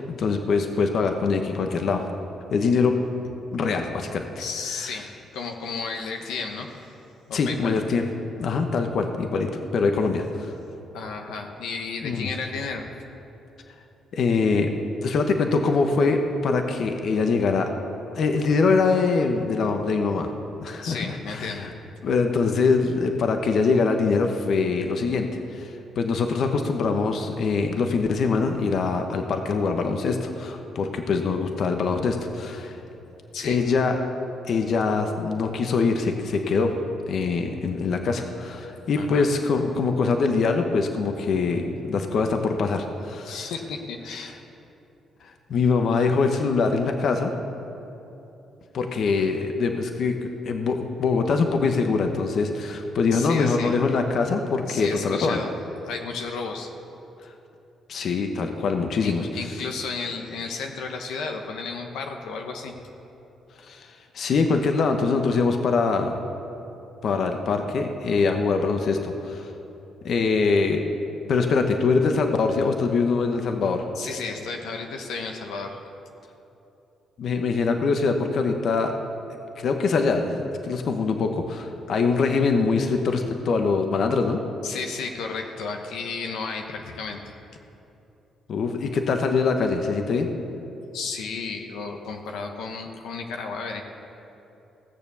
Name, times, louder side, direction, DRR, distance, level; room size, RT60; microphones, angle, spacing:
voice 1, 0.0-2.0 2.5-3.0 3.5-4.2 4.7-4.9 7.3-8.0 8.4-10.5 12.0-12.3 14.1-14.7 15.0-17.7 18.2-20.3 20.6-21.7 22.0-32.8 33.4-34.0 34.4-36.7 37.1-43.4 45.2-47.3 48.7-55.4 57.9-59.6 63.6-63.9 64.1-66.2 67.0-69.5 70.0-70.8 71.3-73.9 77.2-78.9 79.6-84.4 88.5-90.3, left 4 dB, 60° left, 5 dB, 1.0 m, -23 dB
voice 2, 4.4-5.0 5.3-6.7 7.3-7.7 10.9-12.9 20.8-21.7 33.3-33.7 38.9-39.3 43.2-44.3 53.1-53.8 54.7-55.5 55.9-56.7 59.0-62.7 73.9-75.8 84.6-87.3 90.9-93.8, left 4 dB, 85° left, 3 dB, 1.0 m, -33 dB
16.5 x 6.9 x 6.9 m, 2.9 s
cardioid pair, 90°, 0 cm